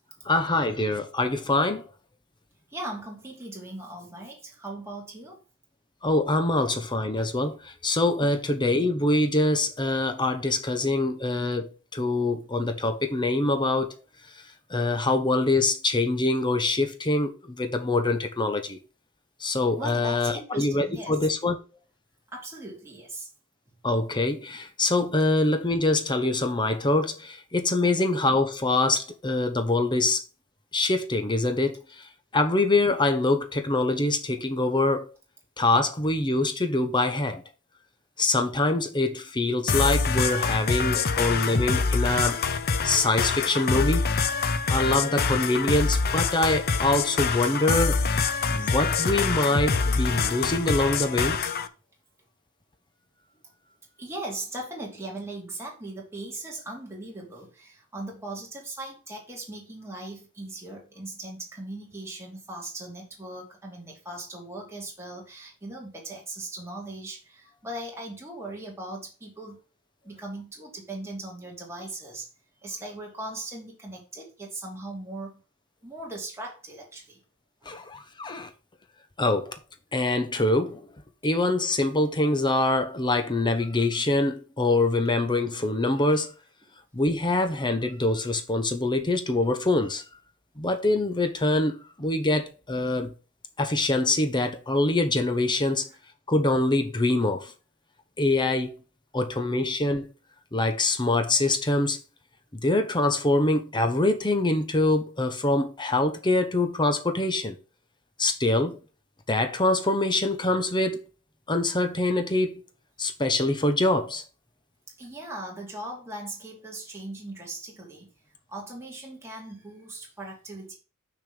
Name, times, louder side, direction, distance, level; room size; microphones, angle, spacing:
voice 1, 0.2-1.8 6.0-13.9 14.7-18.8 19.4-21.6 23.8-30.2 30.7-32.0 32.3-35.1 35.6-37.4 38.2-42.4 42.8-44.0 44.7-48.0 48.5-51.4 77.7-78.5 79.2-79.5 79.9-80.9 81.2-86.3 86.9-90.0 90.6-93.1 93.6-95.9 96.3-97.5 98.2-98.7 99.1-100.1 100.5-102.0 102.5-107.6 108.2-108.8 109.3-111.0 111.5-112.6 113.0-114.2, left 2 dB, 20° left, 0.9 m, -24 dB
voice 2, 2.7-5.4 10.7-11.0 19.8-21.2 22.3-23.3 27.8-27.9 40.9-41.2 43.7-43.9 54.0-69.6 70.0-72.3 72.6-75.4 75.8-77.2 77.6-77.8 115.0-118.1 118.5-120.8, right 2 dB, 10° right, 2.7 m, -39 dB
sound 1, 39.7-51.7, left 5 dB, 45° left, 0.6 m, -25 dB
6.2 x 5.2 x 5.3 m
head